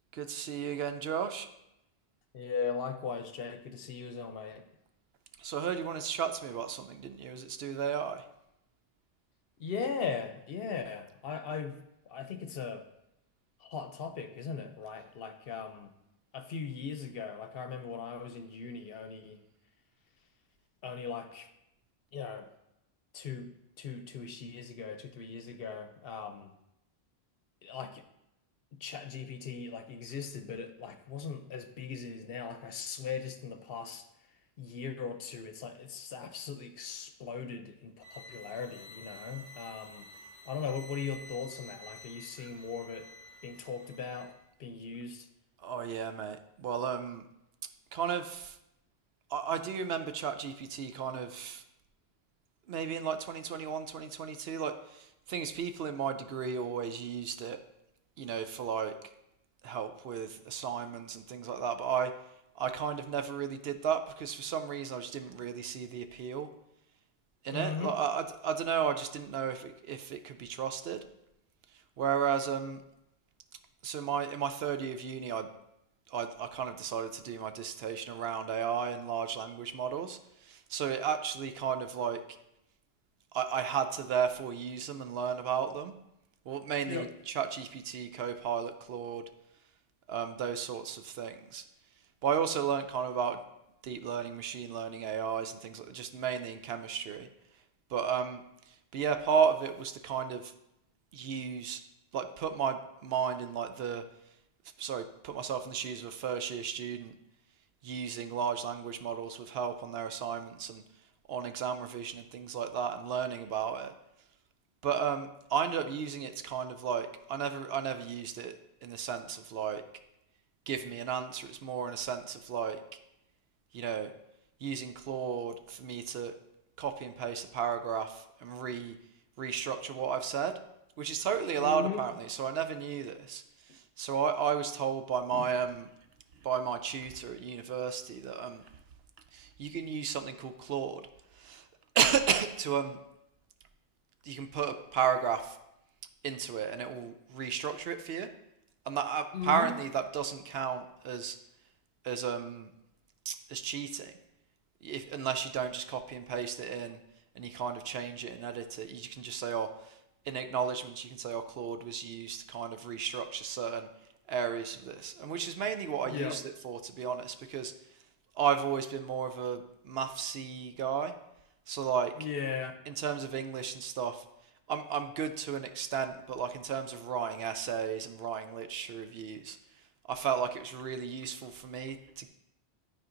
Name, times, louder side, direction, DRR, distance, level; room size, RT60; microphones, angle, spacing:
voice 1, 0.1-1.5 5.4-8.2 42.4-42.5 45.6-47.2 47.9-48.6 49.3-51.6 52.7-57.6 58.2-58.9 59.6-62.1 62.6-66.5 67.4-71.0 72.0-72.8 73.8-75.5 76.1-82.2 83.3-85.9 86.5-89.2 90.1-91.6 92.2-93.4 93.8-97.3 97.9-100.5 101.1-101.8 102.1-104.0 104.8-107.1 107.8-110.8 111.3-113.9 114.8-118.6 118.8-119.8 120.7-122.8 123.7-124.1 124.6-126.3 126.8-129.0 129.4-130.5 131.0-135.9 136.4-138.6 139.3-141.1 141.3-141.7 141.9-143.0 144.2-145.6 146.2-148.3 148.9-151.4 152.0-152.7 153.3-154.1 154.8-157.0 157.4-160.0 160.3-163.9 164.3-167.7 168.4-171.1 171.7-172.1 172.8-174.2 174.7-179.6 180.1-182.3, right 8 dB, 70° right, 8 dB, 0.8 m, -34 dB
voice 2, 2.3-4.7 9.6-11.7 12.1-12.8 13.6-15.9 16.3-19.4 20.8-21.5 22.1-22.5 23.1-26.5 27.6-28.0 28.8-34.1 34.6-40.1 40.5-43.1 43.4-44.3 44.6-45.3 67.5-67.9 86.8-87.1 131.6-132.0 135.3-135.5 149.3-149.7 166.0-166.4 172.2-172.8, left 6 dB, 65° left, 8 dB, 0.8 m, -38 dB
sound 1, 38.0-44.3, equal, 10° right, 0.7 m, -51 dB
12.0 x 4.4 x 2.5 m, 0.83 s
omnidirectional pair, 1.1 m